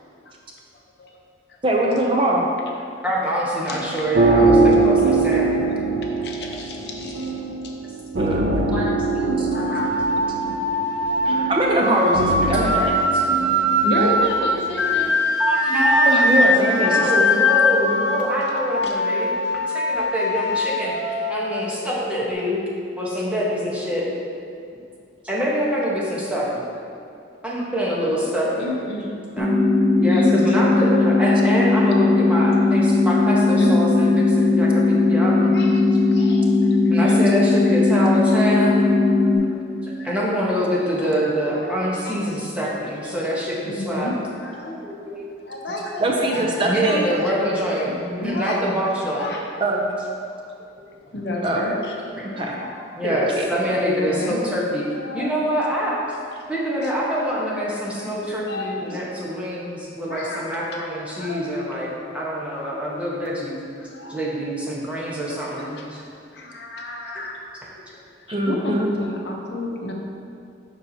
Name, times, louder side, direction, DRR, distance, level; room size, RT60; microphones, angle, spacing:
voice 1, 1.6-2.5 8.2-8.5 9.4-9.5 11.2-13.0 16.1-17.3 46.0-47.1 49.6-49.9 51.4-51.7 52.4-52.6 53.0-53.4 68.3-68.9, right 1 dB, 30° right, -1 dB, 0.4 m, -22 dB
voice 2, 3.0-5.6 8.7-9.9 13.2-13.3 15.4-20.9 21.3-22.6 23.0-24.0 25.2-26.6 27.4-28.7 29.4-29.5 30.0-35.8 36.9-38.8 39.2-39.5 39.8-44.1 44.8-45.3 46.6-47.9 48.2-49.3 50.8-50.9 52.2-52.3 52.9-54.8 55.1-56.0 56.5-61.9 62.1-63.6 64.1-65.8 67.1-67.2, equal, 5° right, -6 dB, 1.0 m, -25 dB
sound 1, 3.7-14.9, right 3 dB, 65° right, 0.7 m, -22 dB
voice 3, 6.2-7.3 9.1-9.2 10.5-10.6 11.1-11.4 13.8-15.2 18.8-19.0 28.6-29.2 30.1-30.8 33.6-33.7 35.5-37.2 39.0-39.2 40.0-40.1 40.7-42.4 43.0-43.3 43.7-44.8 45.5-46.5 47.1-47.3 47.9-49.4 51.1-51.9 52.3-52.8 53.7-54.4 54.9-55.4 56.8-57.2 57.6-57.8 58.2-59.0 60.1-61.4 62.7-62.8 63.8-64.3 65.6-65.9 66.3-67.4 68.3-69.9, left 1 dB, 60° left, 0 dB, 0.7 m, -31 dB
sound 2, 9.5-22.3, left 1 dB, 90° left, 1.0 m, -22 dB
sound 3, 29.4-39.4, left 3 dB, 25° left, 1.1 m, -18 dB
7.1 x 5.5 x 2.7 m, 2.4 s
head